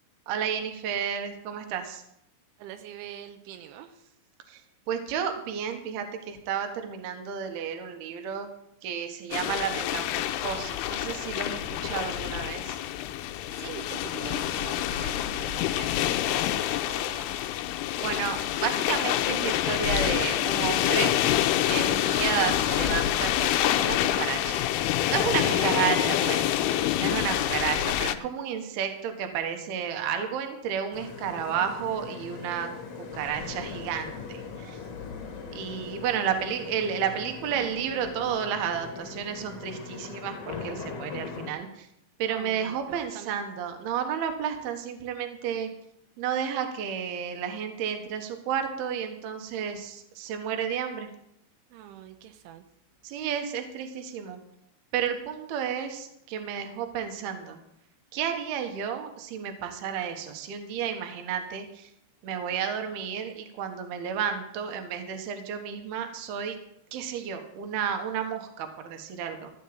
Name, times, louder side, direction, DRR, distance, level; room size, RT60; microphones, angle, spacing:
voice 1, 0.3-2.0 4.5-4.6 4.9-8.5 8.8-12.8 18.0-21.1 21.6-24.6 25.0-26.4 27.0-34.8 35.5-41.9 42.2-45.7 46.2-51.1 53.0-54.4 54.9-57.6 58.1-61.9 62.2-66.6 66.9-69.5, right 8 dB, 65° right, 6 dB, 3.0 m, -32 dB
voice 2, 2.6-4.1 13.5-17.4 25.3-25.9 26.2-26.3 26.6-27.0 42.3-43.3 51.7-52.6, right 11 dB, 85° right, 7 dB, 3.3 m, -43 dB
sound 1, 9.3-28.1, left 13 dB, 85° left, 2.3 m, -27 dB
sound 2, 30.9-41.5, left 5 dB, 60° left, 1.8 m, -40 dB
14.5 x 5.5 x 8.8 m, 0.76 s
omnidirectional pair, 5.4 m